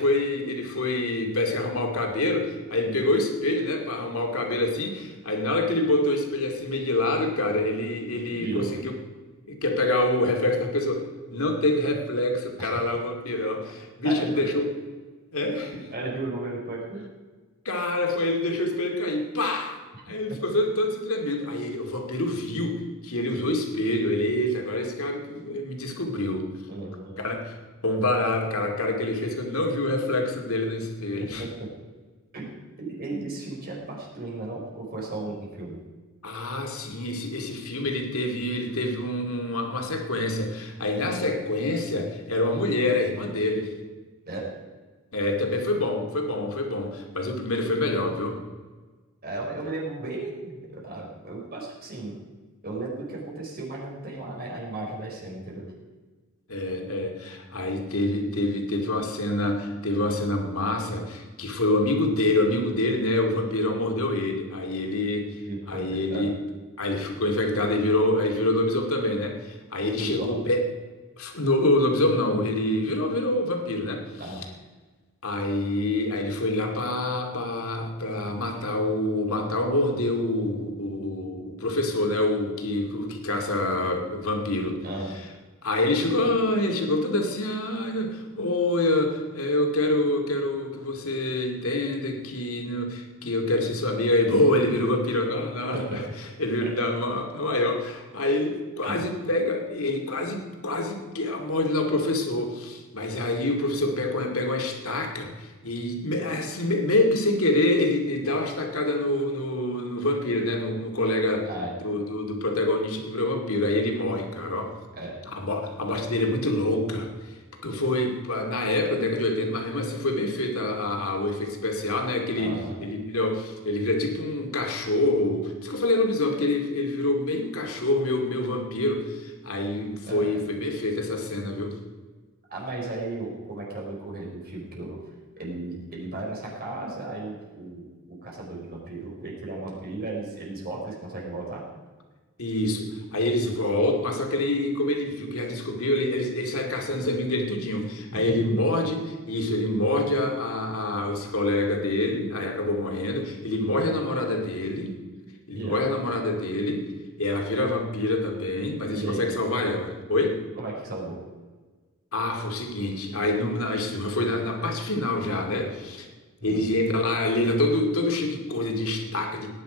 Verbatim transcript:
Foi, ele foi, parece que arrumar o cabelo, aí ele pegou o espelho, né, pra arrumar o cabelo assim, aí na hora que ele botou o espelho assim meio de lado, cara, ele, ele conseguiu, quer pegar o reflexo da pessoa, não teve reflexo, o cara lá, o vampirão, bicho, ele deixou, é? Era de um número, pode? Cara, foi ele deixou o espelho cair, pá! Aí ele ficou todo, todo se tremendo, aí ele, o vampiro viu que ele usou o espelho, ele, agora esse cara me descobriu, o cara... Um barato, cara, a cara que ele fez, que eu não vi o reflexo dele no espelho. Esse filme tinha parte também, não? Ou foi só um filme? Ah, sim, esse, esse filme ele teve, ele teve um, uma, uma sequência. Aí na sequência era uma mulher, a irmã dele. É? É, também foi bom, foi bom, foi bom. Mas o primeiro foi melhor, viu? É, eu, eu me lembro bem, eu, eu acho que sim. Eu lembro do que aconteceu, mas não tem lá a imagem da cena, entendeu? É, é. Aí teve, teve, teve uma cena, teve uma cena massa que foi o amigo dele, o amigo dele, né? O vampirão mordeu ele. Aí ele, aí ele, aí ele ficou infectado e virou, aí virou lobisomem também, né? Aí ele chegou pé, no lobisomem não, ele virou, virou vampiro, né? Aí, aí ele foi lá pra, pra, pra matar o, matar ou morder o, o professor, né? O que, o que caça vampiro. Aí ele chegou, ele chegou todo assim, ah, oi, eu, eu, quero, eu quero que você entenda que, que eu quero ser sua amiga. Aí, boa, ele virou vampiro, não, não, ele virou da maior. Aí ele quase pega, ele quase, quase que morde lá o professor. Mas aí o professor pega, pega uma estaca e, assim, meio que sem querer, ele, ele dá uma estacada no, no, no vampiro, né, no, no colega do, do, do protagonista do vampiro. Aí ele morre, cara, ó. A morte dele é muito louca, porque foi na época, da década de oitenta, mas mesmo assim foi bem feito a, a, o efeito especial, né? Que ele, ele, virou, ele vira tipo um cachorro, por isso que eu falei lobisomem, porque ele, ele virou meio um cachorro, meio, meio vampiro. Aí foi, foi bem feita essa cena, viu? Ah, mas aí como é que é o decorrer do filme? Que eu, ele, ele vai nessa casa, aí o, o caçador de vampiro, ele cria um vampiro, eles, eles voltam, eles conseguem voltar? Isso, aí eles voltam, mas só que ele, como ele viu que já descobriu, ele, ele, ele sai caçando os amigos dele tudinho. Aí ele morde, isso, ele morde a, a, a, esse colega dele, aí acabou morrendo, ele morde a namorada dele, ele morde a namorada dele, e ela vira vampira também, mas ele consegue salvar ela. Oi? Como é que salvou? Ah, foi o seguinte, aí no, na, foi na, na parte final já, né? Ele entra lá, ele entra todo, todo cheio de coisa, de estaca, de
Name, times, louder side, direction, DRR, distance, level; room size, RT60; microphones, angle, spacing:
voice 1, 0.0-8.9 9.5-14.7 15.3-15.9 17.6-19.8 20.1-26.5 27.2-27.6 27.8-31.4 33.1-33.2 36.2-43.7 45.1-48.4 56.5-65.3 65.7-66.4 66.8-70.6 71.2-74.4 75.2-84.8 85.6-111.5 111.8-114.7 115.3-131.8 142.4-154.9 155.5-156.9 157.2-160.4 162.1-166.1 166.4-169.5, left 1 dB, 70° left, 3 dB, 2.4 m, -26 dB
voice 2, 8.1-8.7 12.6-12.9 14.0-14.5 15.4-15.6 15.9-17.0 26.7-27.1 31.1-31.5 32.3-32.5 32.8-35.8 44.2-44.4 49.2-52.2 52.6-55.6 65.5-65.8 66.1-66.3 70.0-70.3 74.2-74.4 84.8-85.2 95.7-96.0 96.6-96.7 98.8-99.1 111.4-111.7 115.0-115.1 122.4-122.8 130.0-130.3 132.5-135.0 135.4-141.6 148.1-148.6 155.5-155.8 158.9-159.2 160.6-161.2 166.4-166.6, right 2 dB, 45° right, -2 dB, 4.6 m, -35 dB
18.5 x 10.0 x 5.1 m, 1.3 s
head